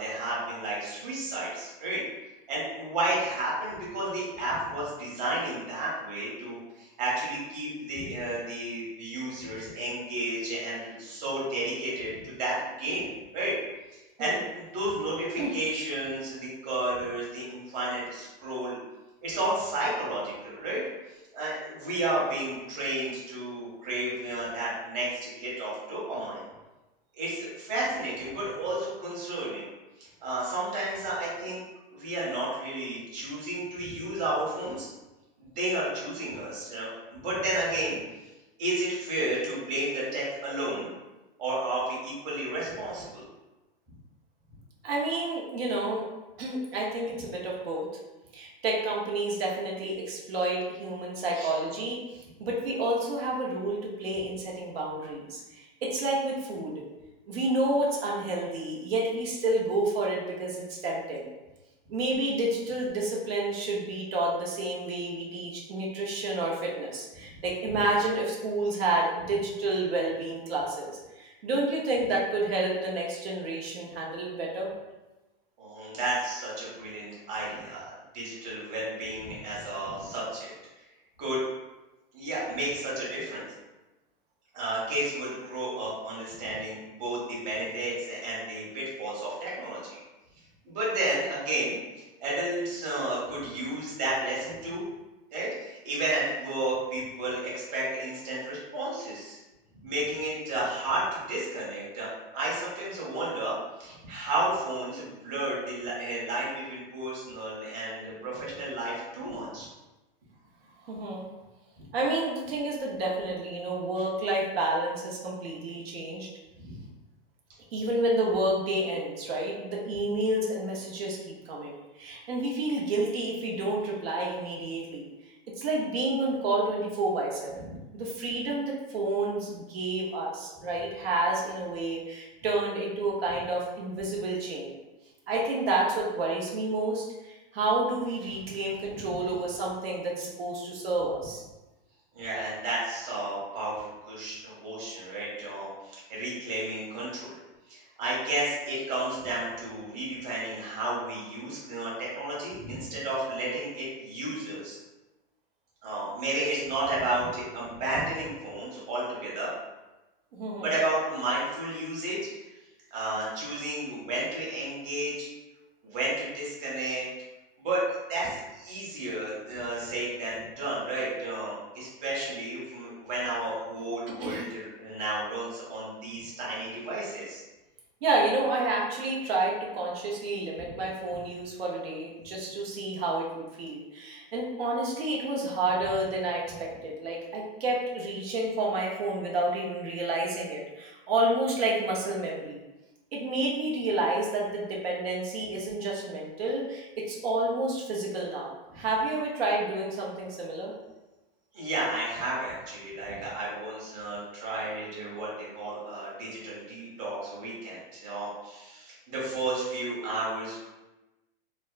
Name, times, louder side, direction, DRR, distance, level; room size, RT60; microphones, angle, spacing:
voice 1, 0.0-2.0 2.5-13.1 13.3-13.5 13.9-18.8 19.2-20.8 21.3-26.4 27.1-29.6 30.0-31.6 31.9-34.9 35.4-38.0 38.6-40.9 41.4-43.2 51.3-51.5 67.7-67.8 75.6-80.5 81.2-81.4 82.1-83.5 84.5-89.8 90.6-91.8 92.2-94.8 95.3-99.4 99.8-109.7 111.8-111.9 116.5-116.8 127.6-127.8 138.9-139.2 142.1-147.4 147.7-154.8 155.8-159.5 160.6-162.5 162.9-165.3 165.8-167.1 167.6-177.4 180.6-180.7 201.5-210.6, right 1 dB, 25° right, -6 dB, 1.0 m, -32 dB
voice 2, 44.8-46.0 46.4-47.9 48.3-56.8 57.3-61.3 61.9-74.7 110.8-111.2 111.9-116.3 117.7-125.1 125.6-127.6 127.9-134.8 135.3-141.4 160.3-160.7 174.2-174.4 178.0-192.6 193.1-200.7, right 2 dB, 85° right, -3 dB, 0.8 m, -30 dB
3.4 x 2.1 x 2.4 m, 1.1 s
supercardioid pair, 150°, 29 cm